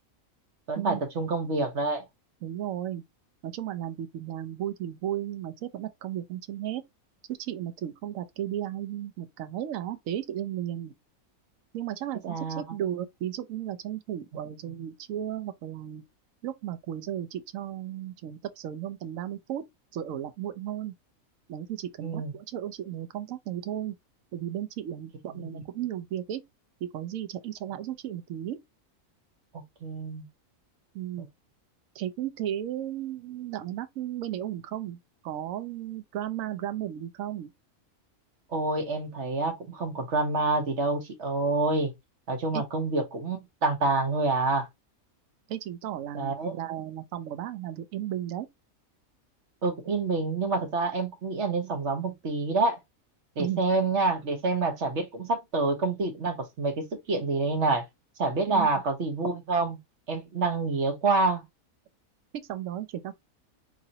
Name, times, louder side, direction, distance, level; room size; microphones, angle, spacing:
voice 1, 0.7-2.0 12.3-12.6 22.0-22.3 25.3-25.6 29.8-30.3 31.2-31.3 38.5-41.9 42.3-44.7 46.1-46.6 49.6-52.8 53.4-57.8 58.2-59.8 60.1-61.4, right 3 dB, 55° right, 1.4 m, -27 dB
voice 2, 2.4-3.0 3.4-6.8 7.3-10.9 11.7-16.0 16.4-19.6 19.9-20.9 21.5-23.9 24.3-26.4 26.9-28.6 30.9-31.3 31.9-37.5 42.5-42.6 45.5-48.5 53.4-53.6 58.5-58.7 62.5-63.2, right 11 dB, 75° right, 1.0 m, -34 dB
3.7 x 3.1 x 2.8 m
omnidirectional pair, 1.4 m